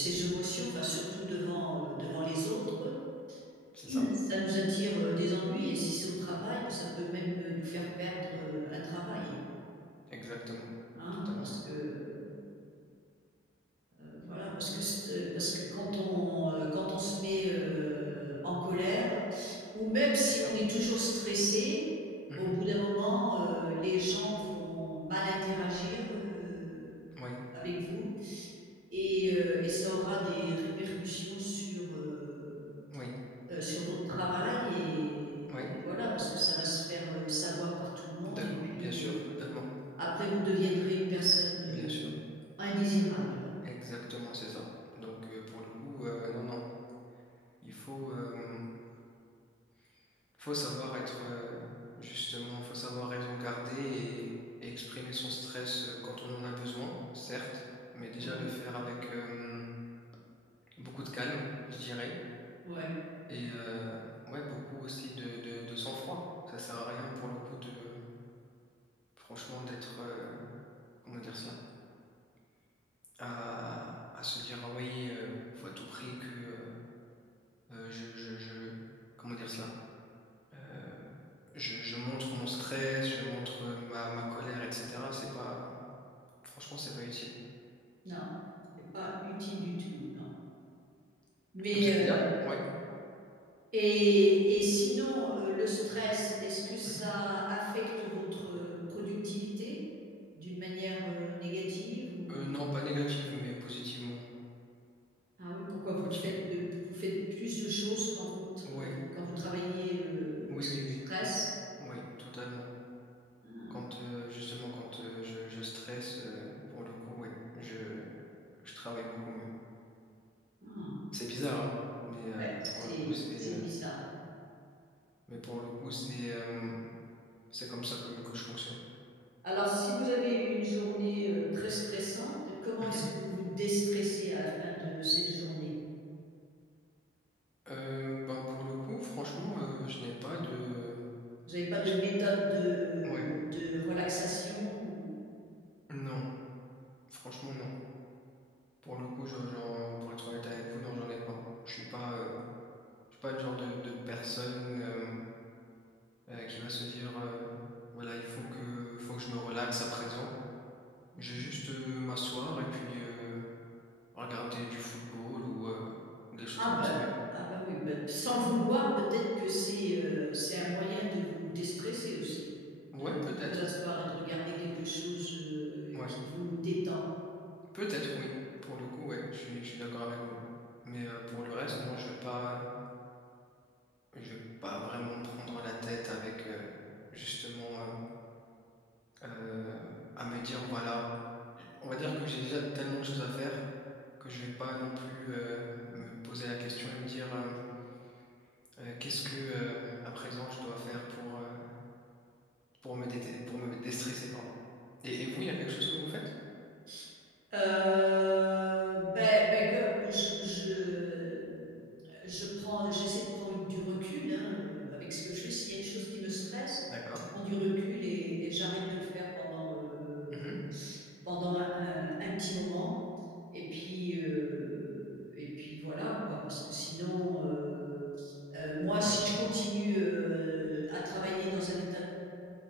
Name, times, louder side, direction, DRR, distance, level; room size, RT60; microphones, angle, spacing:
voice 1, 0.0-2.9 3.3-3.4 3.8-9.4 10.9-12.3 14.0-21.8 22.4-27.0 27.5-28.5 28.9-32.8 33.5-39.5 40.0-42.1 42.6-43.5 58.2-58.3 62.6-62.9 88.0-88.2 88.9-90.2 91.5-92.2 93.7-99.8 100.3-102.6 105.4-110.7 111.0-111.5 113.4-113.8 120.6-120.9 122.4-122.5 122.8-124.0 129.4-135.7 141.5-145.1 161.1-161.3 166.6-167.0 167.3-172.5 172.9-177.0 206.9-207.0 207.5-211.8 212.1-216.8 217.3-221.0 221.2-222.9 223.5-232.0, equal, 45° right, -6 dB, 0.7 m, -34 dB
voice 2, 3.7-4.0 10.1-10.7 11.1-11.5 20.2-20.3 22.3-22.5 27.2-27.4 32.9-33.1 35.5-35.7 38.3-39.7 41.7-42.1 43.6-44.7 45.0-46.6 47.6-48.6 49.8-50.0 50.4-54.3 54.6-57.6 57.9-59.7 60.8-62.1 63.3-68.1 69.2-70.4 71.0-71.6 73.2-76.8 77.7-78.8 79.2-79.7 80.5-81.1 81.5-85.8 86.4-87.3 91.7-92.2 92.4-92.6 96.9-97.1 102.3-104.2 106.2-106.3 108.6-109.0 110.5-111.0 111.8-112.6 113.7-118.1 118.6-119.5 121.1-121.7 122.0-123.7 125.3-126.9 127.5-128.8 132.8-133.0 137.7-141.0 143.0-143.3 145.9-146.3 147.1-147.7 148.8-151.4 151.7-152.3 153.2-155.1 156.3-157.5 157.9-160.3 161.2-163.4 164.1-166.0 166.3-167.1 172.9-173.6 175.9-176.2 177.7-178.3 178.6-180.4 180.8-182.7 184.1-186.7 187.1-188.0 189.2-191.1 191.6-193.6 194.2-198.2 198.8-201.8 202.8-204.5 205.0-206.2 216.9-217.2 220.3-220.6 229.0-229.2, left 1 dB, 5° left, -5 dB, 0.3 m, -40 dB
2.2 x 2.1 x 3.7 m, 2.4 s
head